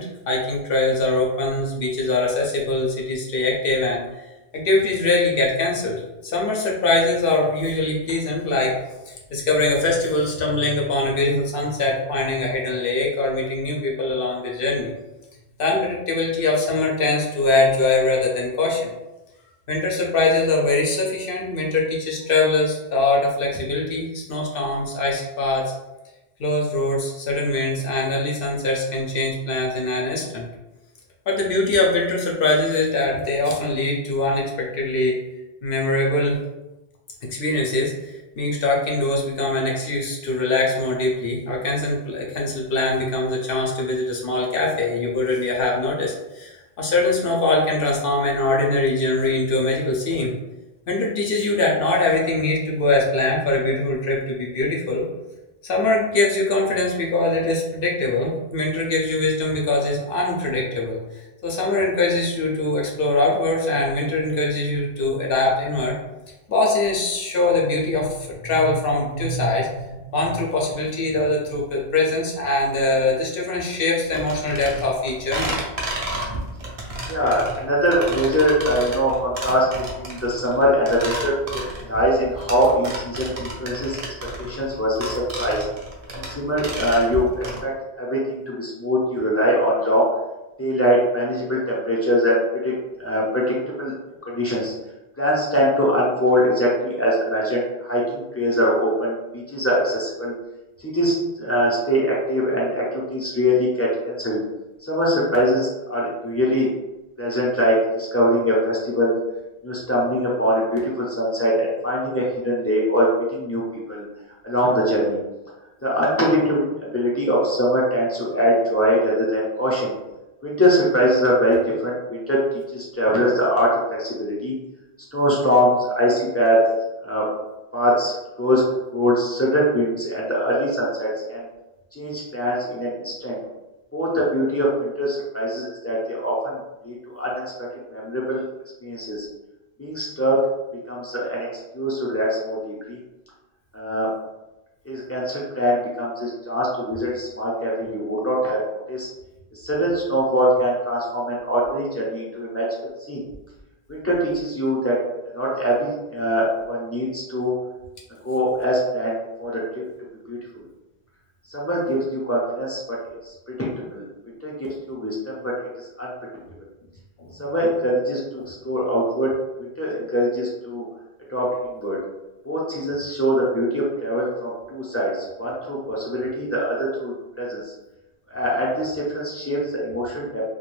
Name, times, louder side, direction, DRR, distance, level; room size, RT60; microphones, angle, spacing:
voice 1, 0.0-4.0 4.5-8.7 9.3-14.9 15.6-18.9 19.7-25.7 26.4-30.4 31.3-35.2 35.6-36.4 37.2-50.3 50.9-55.1 55.6-61.0 61.4-66.0 66.5-75.6 167.2-167.3, left 2 dB, 65° left, -2 dB, 0.7 m, -22 dB
sound 1, 74.1-87.6, right 1 dB, 45° right, 0.5 m, -31 dB
voice 2, 77.1-79.7 80.0-84.1 84.4-85.7 86.1-90.1 90.6-92.7 93.0-93.9 94.3-94.7 95.2-100.3 100.8-104.4 104.8-106.7 107.2-109.2 109.6-114.0 114.4-115.2 115.8-119.9 120.4-122.4 122.7-124.5 125.1-126.6 127.0-127.3 127.7-128.6 128.9-131.5 131.9-133.4 133.9-138.4 138.8-139.3 139.8-140.4 140.9-143.0 143.7-144.1 144.8-149.1 149.5-152.7 153.1-153.2 153.9-155.0 155.3-157.5 158.2-159.8 160.3-160.6 161.5-163.0 163.2-164.0 164.4-166.1 167.4-169.3 169.6-170.9 171.3-172.0 172.4-177.7 178.3-180.4, equal, 20° left, -6 dB, 0.5 m, -22 dB
2.4 x 2.1 x 3.1 m, 1.0 s
omnidirectional pair, 1.1 m